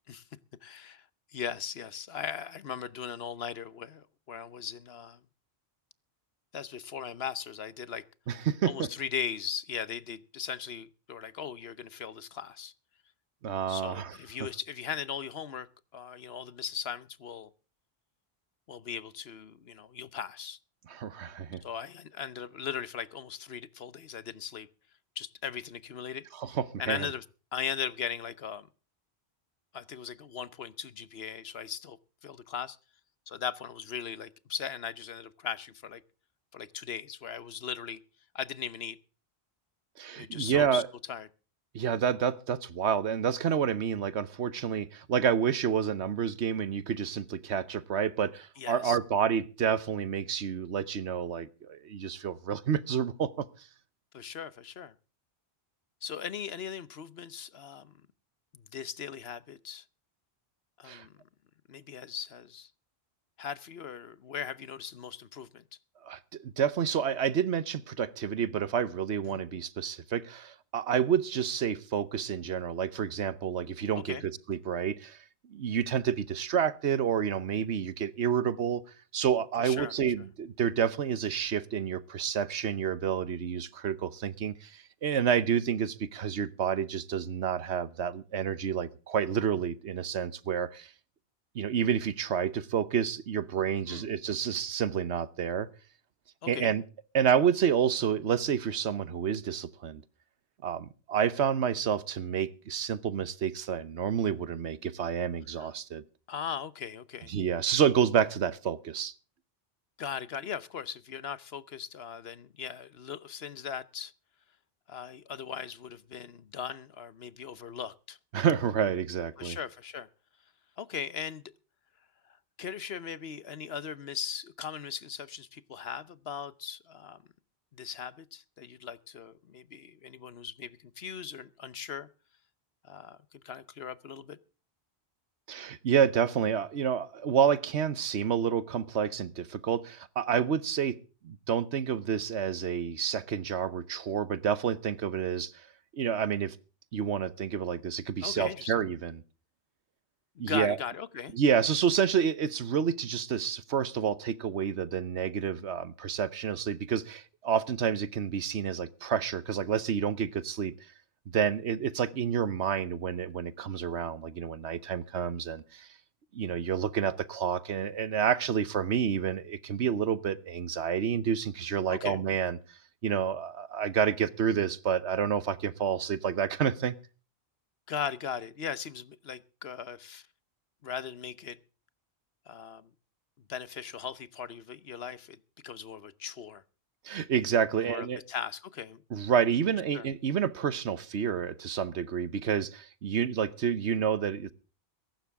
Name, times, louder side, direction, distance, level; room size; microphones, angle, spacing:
voice 1, 0.6-1.1 1.3-5.2 6.5-8.0 8.6-12.7 13.7-15.7 15.9-17.5 18.7-20.6 21.6-24.7 25.2-26.3 26.8-27.2 27.5-28.7 29.7-32.8 33.3-36.0 36.5-38.0 38.3-39.0 40.2-40.8 41.1-41.3 48.6-49.0 54.1-54.9 56.0-58.0 58.5-59.8 60.8-61.1 61.7-62.7 63.4-65.6 69.3-69.4 74.0-74.2 79.6-79.9 93.9-94.1 96.4-96.7 105.6-105.7 106.3-107.3 110.0-114.1 114.9-118.2 119.4-120.1 120.8-121.5 122.6-127.2 127.7-132.1 132.8-134.4 148.2-148.7 150.4-151.3 171.9-172.2 177.9-180.3 180.8-181.6 182.5-182.9 183.5-185.4 185.6-186.6 187.8-189.0 189.9-190.1, left 8 dB, 70° left, 1.1 m, -38 dB
voice 2, 8.3-8.9 13.4-14.1 20.9-21.6 26.4-27.1 40.0-40.9 41.7-53.5 60.8-61.1 66.0-75.2 75.5-78.8 79.1-90.9 91.5-95.7 96.5-96.8 97.1-100.0 100.6-106.0 107.3-109.1 118.3-119.6 135.5-141.0 141.2-145.5 145.9-146.6 146.9-149.2 150.4-150.8 151.3-160.7 161.3-165.9 166.3-172.6 173.0-176.9 187.0-188.2 189.1-194.5, right 8 dB, 85° right, 1.2 m, -29 dB
22.5 x 12.0 x 3.5 m
omnidirectional pair, 1.1 m